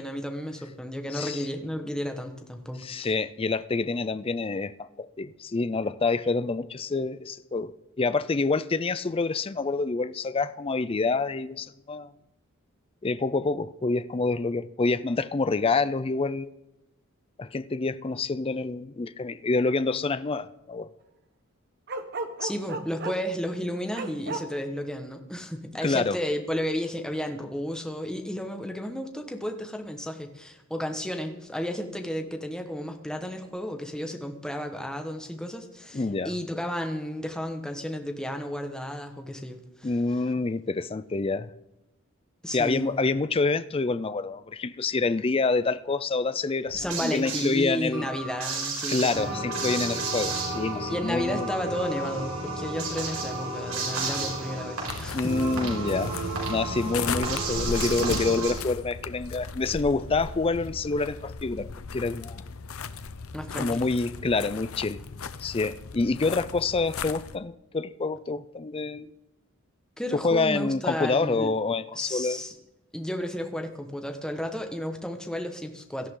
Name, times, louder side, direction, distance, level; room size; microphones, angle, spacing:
voice 1, 0.0-3.1 22.4-39.9 42.4-42.9 46.7-49.3 50.9-55.3 63.3-63.9 70.0-71.6 71.9-72.5 72.9-76.1, equal, 5° left, 1.4 m, -33 dB
voice 2, 1.1-1.5 2.8-7.7 8.0-12.1 13.0-16.5 17.4-20.9 25.8-26.2 35.9-36.3 39.8-41.5 42.5-48.1 48.9-51.5 55.1-56.1 56.5-62.4 63.6-65.0 65.4-69.1 70.1-72.4, left 3 dB, 25° left, 0.4 m, -27 dB
Bark, 21.9-23.3 23.9-24.4, right 3 dB, 50° right, 1.1 m, -33 dB
sound 1, 46.7-47.6 47.9-58.5, right 3 dB, 80° right, 4.6 m, -32 dB
sound 2, 54.9-67.4, left 5 dB, 75° left, 0.7 m, -36 dB
17.5 x 13.0 x 3.8 m
head